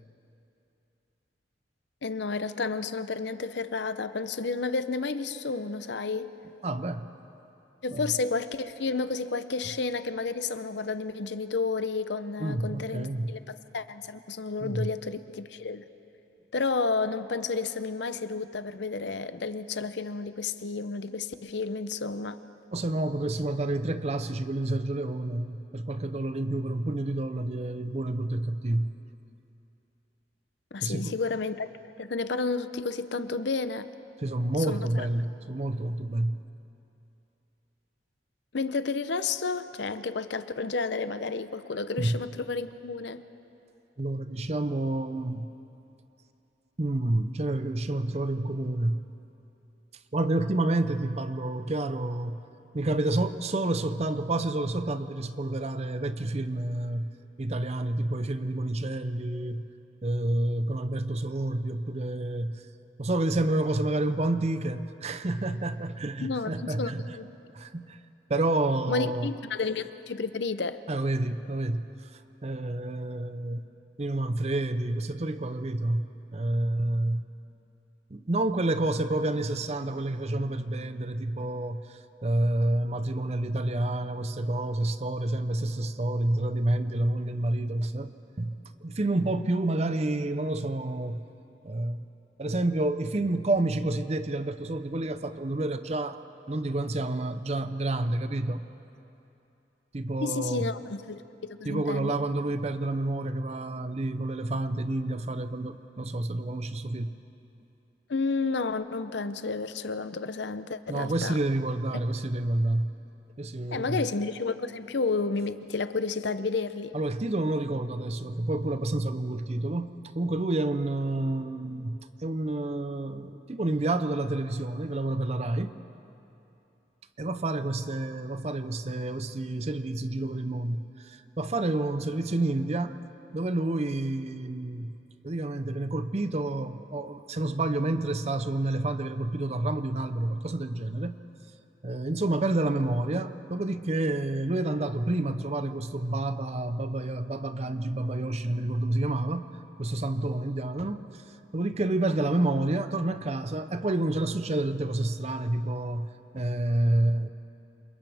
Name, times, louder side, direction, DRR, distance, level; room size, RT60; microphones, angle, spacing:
voice 1, 2.0-6.3 7.8-15.8 16.5-22.4 30.7-31.7 32.0-33.9 34.5-35.1 38.5-43.2 66.2-67.3 68.9-70.8 100.2-102.2 108.1-111.4 113.7-116.9, left 4 dB, 70° left, 12 dB, 0.7 m, -31 dB
voice 2, 6.6-7.1 7.9-8.1 12.4-13.3 14.6-14.9 22.7-28.9 30.8-31.1 34.2-36.4 42.0-42.2 44.0-45.5 46.8-49.0 50.1-52.4 52.7-57.1 57.4-59.7 60.0-62.6 63.0-67.2 67.5-68.0 68.3-69.3 70.9-71.9 72.4-73.6 74.0-76.1 76.3-77.2 78.1-91.2 91.6-92.1 92.4-96.2 96.5-98.7 99.9-100.7 101.6-107.1 110.9-112.9 113.4-114.0 116.9-119.9 120.1-125.7 127.2-133.0 133.3-134.9 135.2-141.1 141.8-149.5 149.8-151.2 151.5-156.1 156.3-157.3, right 2 dB, 35° right, 11 dB, 0.6 m, -29 dB
28.0 x 27.5 x 3.5 m, 2.9 s
head